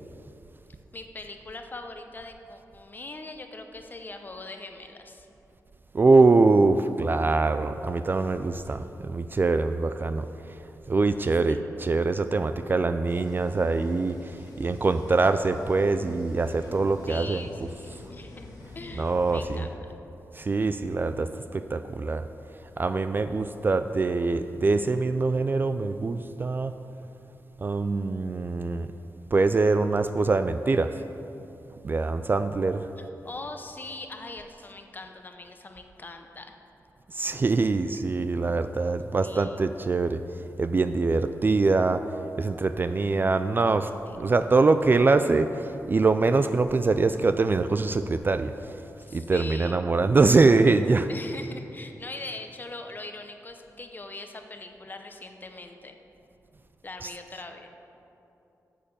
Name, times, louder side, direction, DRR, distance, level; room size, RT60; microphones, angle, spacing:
voice 1, 0.9-5.3 11.5-11.8 17.1-18.5 18.7-19.7 33.0-36.6 39.2-39.7 44.0-44.2 49.1-49.8 51.1-56.0 56.8-57.7, left 2 dB, 30° left, 5 dB, 0.8 m, -41 dB
voice 2, 5.9-10.3 10.9-17.7 18.9-19.7 20.4-22.3 22.8-26.7 27.6-28.9 29.3-30.9 31.8-32.8 37.1-40.2 40.6-42.0 42.4-43.9 44.2-48.5 49.1-51.1 57.0-57.4, right 3 dB, 35° right, 10 dB, 0.3 m, -23 dB
sound 1, 13.1-19.6, left 2 dB, 85° left, 1.7 m, -46 dB
8.6 x 7.6 x 6.8 m, 2.8 s
wide cardioid pair, 125°, 6 cm